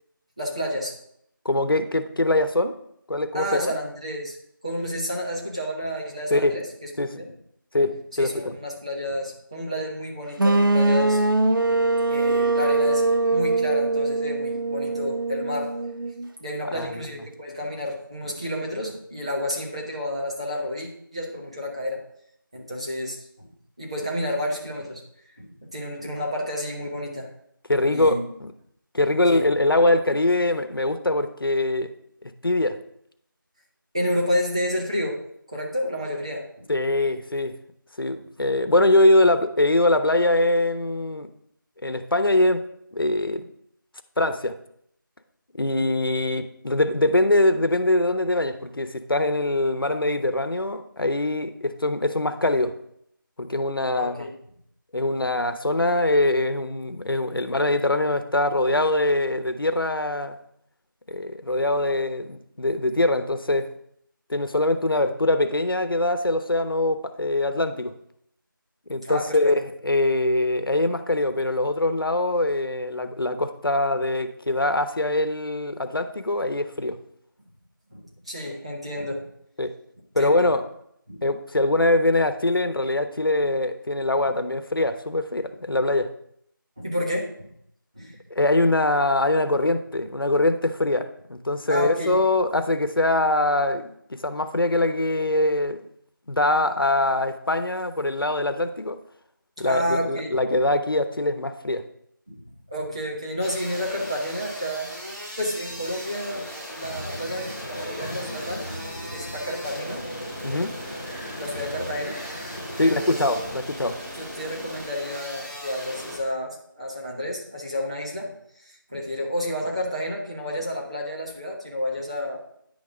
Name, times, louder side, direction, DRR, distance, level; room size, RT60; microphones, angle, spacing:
voice 1, 0.4-0.9 3.3-4.4 4.6-6.9 7.2-7.3 7.8-11.2 11.7-11.8 12.1-15.7 16.4-22.0 22.5-23.5 23.8-25.0 25.4-27.3 27.8-28.3 29.0-29.1 29.3-29.5 33.9-35.2 35.5-36.7 38.1-38.2 53.9-54.3 55.2-55.3 69.0-69.5 77.9-79.2 80.2-80.6 81.1-81.2 86.8-87.5 87.9-88.2 91.7-92.2 99.6-100.3 102.3-104.9 105.4-106.5 106.8-108.6 109.1-110.1 111.4-112.5 112.8-113.5 114.1-122.5, left 1 dB, 15° right, -3 dB, 1.1 m, -30 dB
voice 2, 1.4-2.8 3.1-3.8 6.3-6.5 7.0-7.2 7.7-8.6 16.7-17.1 27.7-28.5 28.9-31.9 32.4-32.8 36.7-37.6 38.0-41.3 41.8-42.6 42.9-43.5 44.2-44.6 45.5-52.8 53.4-54.2 54.9-60.4 61.1-63.7 64.3-67.9 68.9-77.0 79.6-79.7 80.1-80.6 81.2-86.1 88.3-95.8 96.3-99.0 99.6-101.8 110.4-110.7 112.8-114.0, left 2 dB, 80° left, 10 dB, 1.0 m, -23 dB
sound 1, 10.4-16.3, right 2 dB, 75° right, 1.0 m, -22 dB
sound 2, 103.4-116.2, equal, 40° right, 3.8 m, -38 dB
sound 3, 106.8-113.6, equal, 20° left, 0.7 m, -37 dB
10.0 x 6.4 x 5.0 m, 0.72 s
figure-of-eight pair, 180°, 11 cm